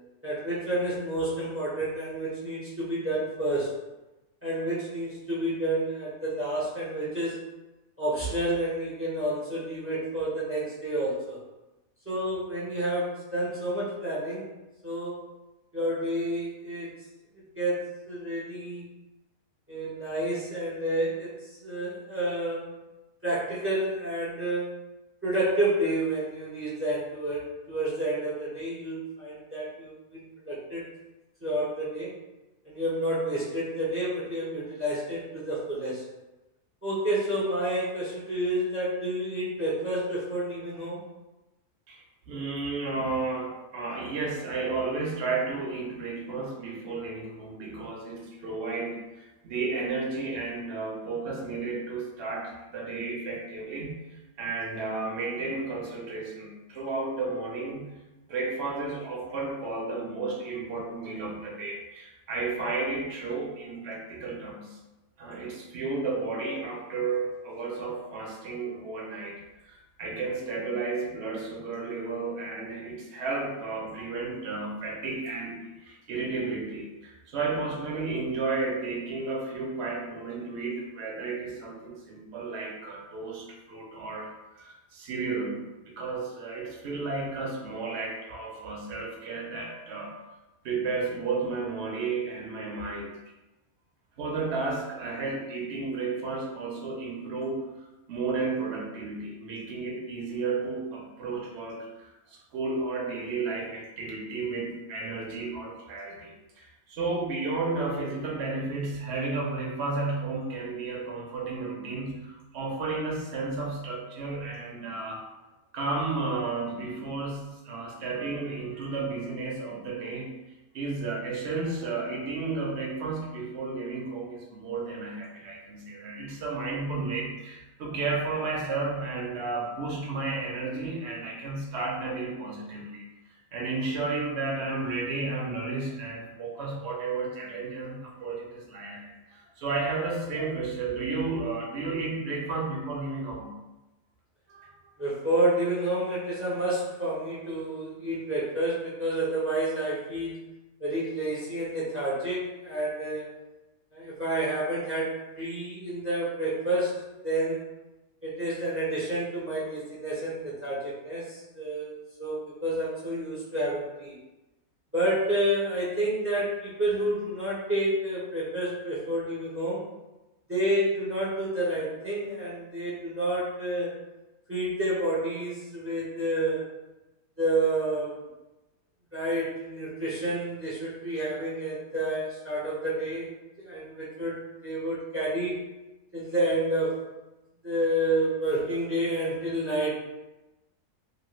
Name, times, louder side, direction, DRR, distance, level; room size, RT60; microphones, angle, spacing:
voice 1, 0.2-3.7 4.4-7.4 8.0-11.4 12.1-14.5 14.8-15.2 15.7-16.9 17.6-18.9 19.7-22.7 23.2-24.8 25.2-30.8 31.4-32.1 32.6-36.0 36.8-41.0 145.0-150.4 150.8-153.3 153.9-157.6 158.2-164.2 164.9-169.8 170.5-173.9 174.5-176.7 177.4-178.2 179.1-183.3 183.6-184.4 184.6-185.6 186.1-187.0 187.6-190.0, right 1 dB, 15° right, -8 dB, 0.5 m, -29 dB
voice 2, 41.9-54.0 54.4-58.0 58.3-64.8 65.2-90.1 90.6-93.2 94.2-115.2 115.7-120.3 120.7-133.1 133.5-143.6 144.5-144.7, right 3 dB, 55° right, -2 dB, 0.9 m, -33 dB
3.0 x 2.4 x 3.0 m, 1.0 s
omnidirectional pair, 1.6 m